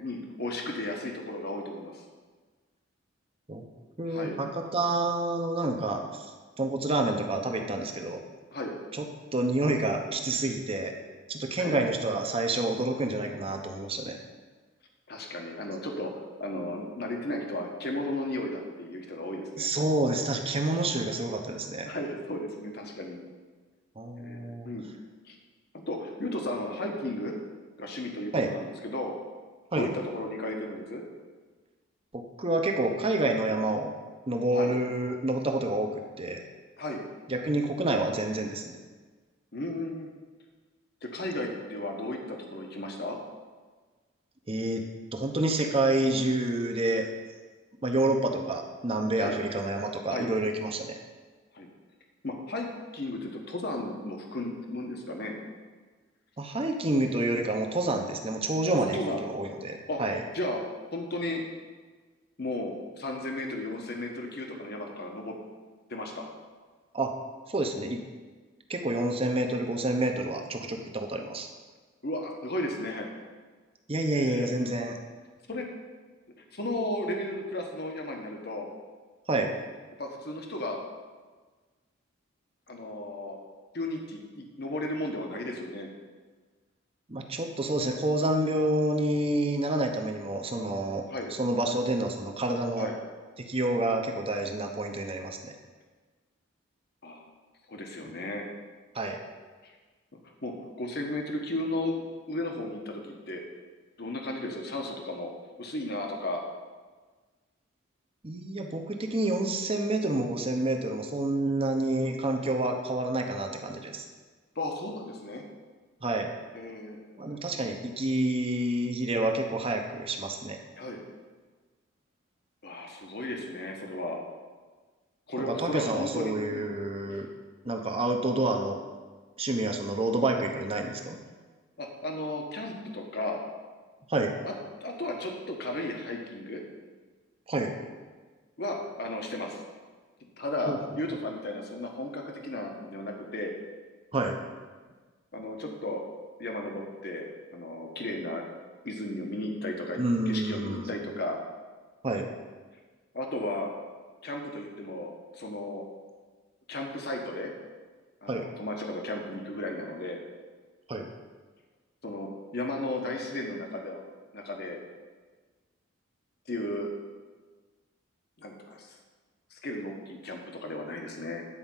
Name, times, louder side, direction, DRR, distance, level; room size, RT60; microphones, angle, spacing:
voice 1, 0.0-2.0 4.0-4.4 8.5-8.7 11.5-11.7 15.1-19.7 21.9-23.2 24.2-24.8 25.2-25.3 25.7-27.4 27.8-29.1 29.8-31.0 34.5-34.7 36.8-37.0 39.5-40.1 41.0-43.2 49.2-49.4 50.1-50.3 51.5-51.7 52.2-55.3 58.7-59.2 59.9-60.0 60.3-60.6 60.9-61.4 62.4-65.3 65.9-66.3 72.0-73.1 74.2-74.5 75.5-75.6 76.5-78.7 80.0-80.8 82.7-83.4 83.7-85.9 91.1-91.3 92.8-93.0 97.0-97.3 97.7-98.4 99.6-99.7 100.4-103.4 104.0-105.3 105.6-106.4 114.5-115.4 116.5-117.0 117.3-117.4 120.8-121.0 122.6-124.2 125.3-126.7 131.8-133.4 134.4-134.5 134.8-136.6 138.6-139.6 140.4-143.5 145.3-146.0 146.4-147.3 147.5-148.4 148.8-150.0 150.3-151.4 153.1-153.7 154.2-155.8 156.7-157.5 158.2-160.2 162.0-164.0 164.3-164.8 166.5-166.9 168.4-168.9 169.5-171.4, left 1 dB, 50° left, 2 dB, 1.2 m, -34 dB
voice 2, 4.0-8.2 8.9-9.1 9.3-10.9 11.3-14.2 19.6-21.9 24.0-24.7 28.3-28.5 29.7-29.9 32.1-33.9 34.3-36.4 37.3-38.6 44.5-44.8 45.1-47.1 47.8-51.0 56.4-60.2 66.9-67.1 67.5-68.0 68.7-71.5 73.9-75.0 79.3-79.5 87.1-91.0 91.4-92.9 93.4-95.6 98.9-99.2 108.2-114.0 116.0-116.3 117.2-120.6 125.4-127.3 127.6-128.8 129.4-131.2 134.1-134.3 137.5-137.7 140.7-140.8 144.1-144.3 150.0-150.9 152.0-152.3 158.3-158.5 160.9-161.1, right 2 dB, 25° right, 4 dB, 0.9 m, -28 dB
9.9 x 5.0 x 7.3 m, 1.4 s
head